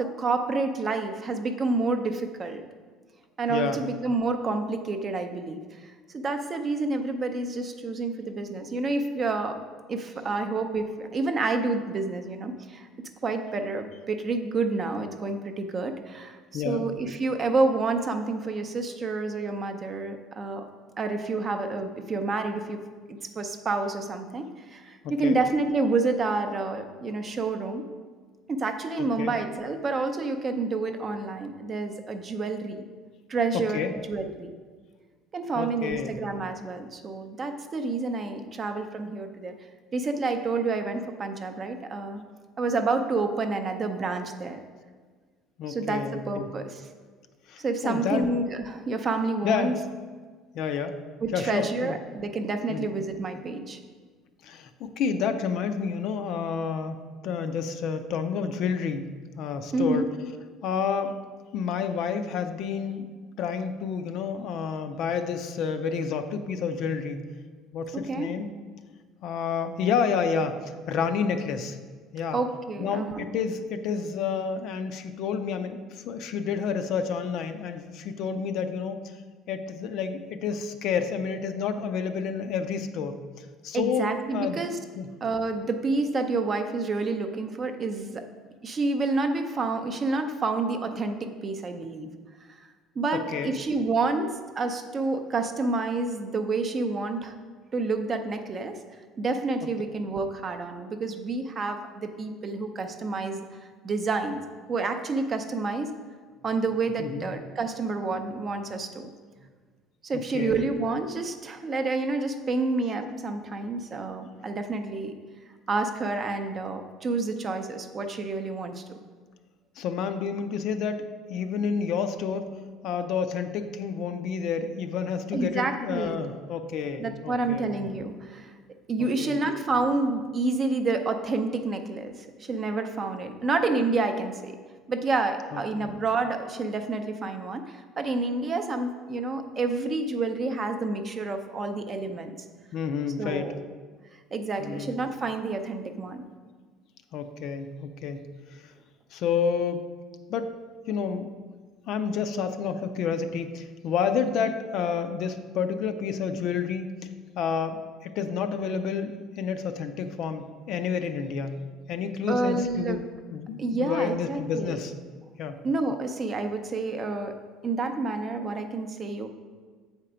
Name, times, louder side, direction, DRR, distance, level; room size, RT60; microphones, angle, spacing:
voice 1, 0.0-2.6 3.4-9.6 9.9-12.9 13.2-20.7 21.0-22.8 23.1-27.8 28.5-32.8 33.3-34.5 35.3-39.5 39.9-42.2 42.6-44.6 45.7-46.8 47.6-49.8 51.2-53.8 59.7-60.1 68.1-68.3 72.3-73.2 83.7-84.8 85.2-88.2 88.6-92.1 93.0-97.3 97.7-98.8 99.2-103.4 103.8-104.4 104.7-105.9 106.4-109.1 110.0-115.1 115.7-119.0 125.3-126.2 127.0-128.5 128.9-134.6 134.9-142.3 143.2-143.5 144.3-146.2 162.3-163.0 163.6-164.8 165.6-167.4 167.6-169.3, right 3 dB, 25° right, 7 dB, 0.5 m, -29 dB
voice 2, 3.5-3.8 16.5-16.8 25.0-25.4 29.0-29.3 33.5-33.9 35.6-36.2 45.6-46.5 47.5-48.3 49.4-49.7 50.5-51.0 51.3-52.0 52.7-52.9 54.4-57.0 57.2-59.1 59.4-60.1 60.6-61.2 61.5-63.1 63.4-67.2 67.7-68.5 69.2-71.8 72.1-72.4 72.8-79.0 79.5-84.6 85.0-85.1 93.1-93.5 107.0-107.3 110.3-110.5 119.8-121.0 121.3-122.5 122.8-127.7 129.0-129.4 135.5-135.9 142.7-143.5 144.6-145.0 147.1-148.2 148.5-148.7 149.1-149.9 150.3-150.5 150.9-151.3 151.9-156.9 157.4-161.6 161.9-163.0 163.3-164.9 165.4-165.6, left 6 dB, 55° left, 8 dB, 0.5 m, -29 dB
7.7 x 4.4 x 5.0 m, 1.5 s
cardioid pair, 155°, 0 cm